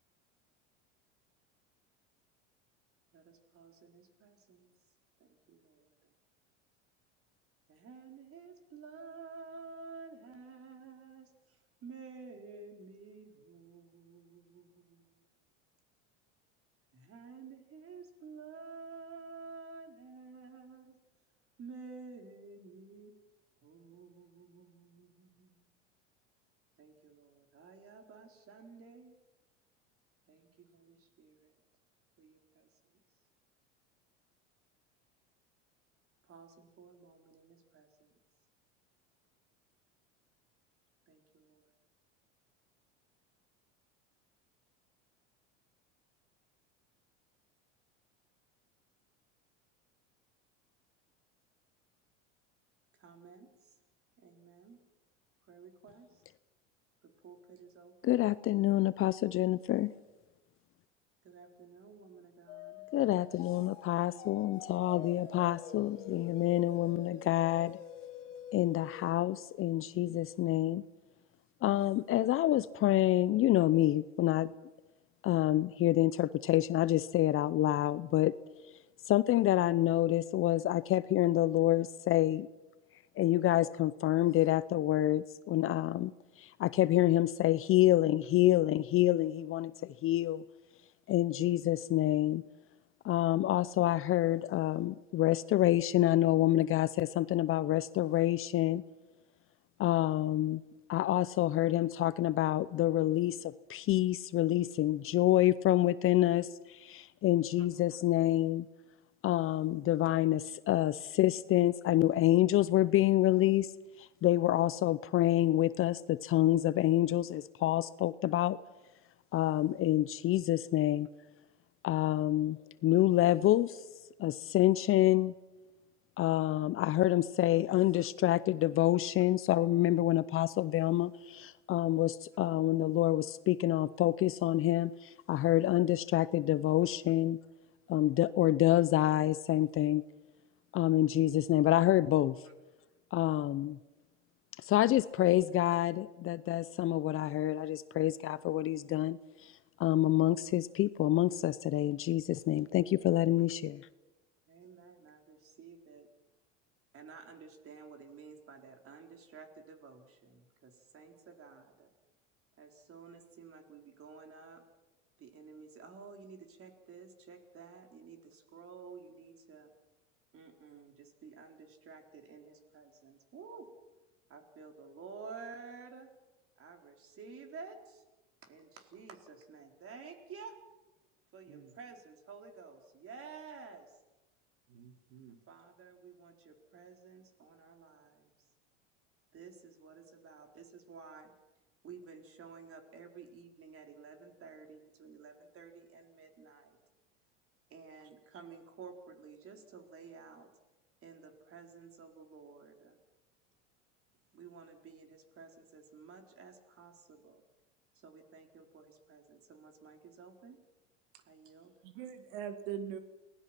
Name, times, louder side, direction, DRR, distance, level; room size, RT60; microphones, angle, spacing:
voice 1, 3.1-4.7 5.2-6.1 7.7-15.2 16.9-21.0 21.6-23.1 23.6-25.8 26.8-29.1 30.3-31.5 32.2-32.7 36.2-38.1 41.1-41.7 53.0-53.7 54.2-54.8 55.5-56.2 57.0-58.2 61.2-62.9 154.5-156.1 156.9-161.9 162.6-164.6 165.2-169.7 170.3-173.7 174.3-176.1 176.6-178.0 178.4-180.6 181.3-184.0 185.5-188.3 189.3-191.3 191.8-196.8 197.7-200.5 201.0-203.0 204.3-207.4 207.9-210.6 211.3-211.7, right 5 dB, 35° right, 5 dB, 4.2 m, -52 dB
voice 2, 58.0-59.9 62.9-67.8 68.5-70.8 71.6-74.5 75.2-78.3 79.1-82.5 83.2-86.1 86.4-90.4 91.1-92.4 93.0-98.8 99.8-100.6 100.9-108.7 109.2-113.7 114.0-118.6 119.3-121.1 121.8-123.8 124.2-125.3 126.2-137.4 137.9-140.0 140.7-142.4 143.1-143.8 144.6-149.5 149.8-153.8, left 14 dB, 35° left, 17 dB, 0.7 m, -27 dB
sound 1, 62.5-69.1, left 10 dB, 80° left, 2.3 m, -47 dB
voice 3, 184.7-185.4 211.8-213.0, right 9 dB, 65° right, 9 dB, 2.1 m, -42 dB
28.5 x 19.5 x 6.0 m, 1.1 s
hypercardioid pair, 100°, 36 cm